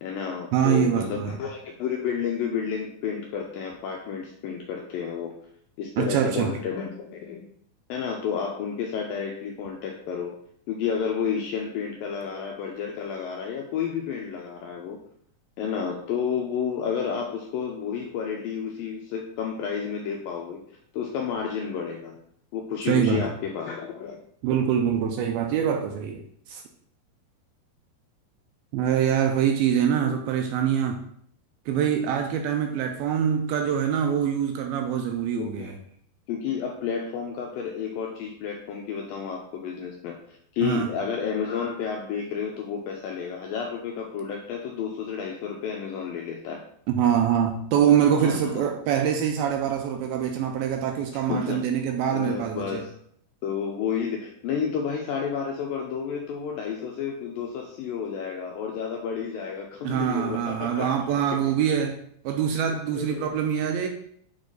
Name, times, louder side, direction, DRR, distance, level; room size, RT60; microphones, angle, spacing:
voice 1, 0.0-5.3 5.8-7.4 7.9-10.3 10.7-15.0 15.6-20.6 20.9-22.1 22.5-24.2 35.3-35.7 36.3-46.6 48.2-48.7 51.3-51.6 52.1-52.9 53.4-61.1 61.3-61.9 62.6-63.3, left 7 dB, 80° left, 0 dB, 2.0 m, -31 dB
voice 2, 0.5-1.4 6.0-6.5 22.9-23.2 24.4-26.2 26.5-26.6 28.7-31.0 31.7-35.8 40.6-40.9 46.9-52.8 59.8-62.0 62.2-63.9, right 8 dB, 80° right, 4 dB, 2.3 m, -24 dB
7.2 x 3.7 x 3.9 m, 0.65 s
omnidirectional pair, 4.7 m